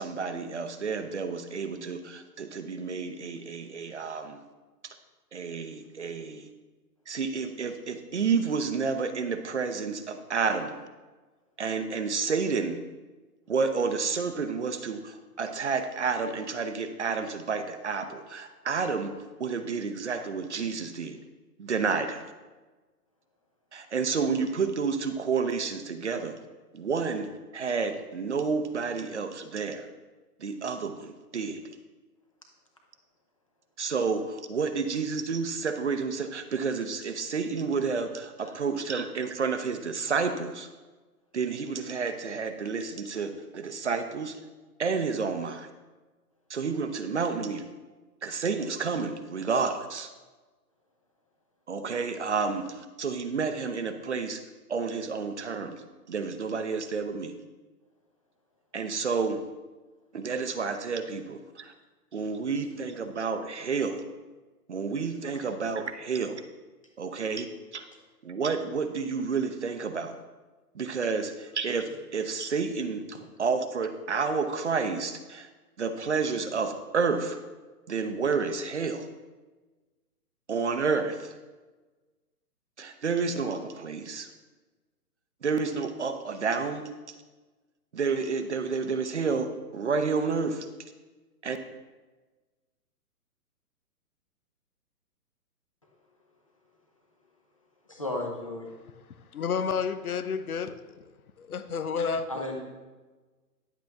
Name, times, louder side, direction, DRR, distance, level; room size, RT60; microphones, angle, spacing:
voice 1, 0.0-4.4 5.3-6.5 7.1-10.8 11.6-12.8 13.5-19.1 19.4-21.2 21.6-22.2 23.7-26.4 26.7-27.3 27.5-29.9 30.4-31.6 33.8-40.7 41.3-44.4 44.8-45.7 46.5-47.6 48.2-50.1 51.7-54.4 54.7-55.8 56.1-57.4 58.7-59.4 60.1-61.7 62.1-64.0 64.7-66.4 67.0-67.9 68.2-70.2 70.8-75.5 75.8-77.4 77.9-79.1 80.5-81.3 82.8-84.3 85.4-86.9 87.9-89.5 89.7-90.7 91.4-91.6, right 5 dB, 50° right, 8 dB, 0.7 m, -30 dB
voice 2, 97.9-98.7 102.3-102.6, left 1 dB, 20° left, 0 dB, 0.7 m, -34 dB
voice 3, 99.3-102.3, left 6 dB, 65° left, 10 dB, 0.8 m, -31 dB
10.0 x 7.8 x 3.5 m, 1.3 s
hypercardioid pair, 180°, 47 cm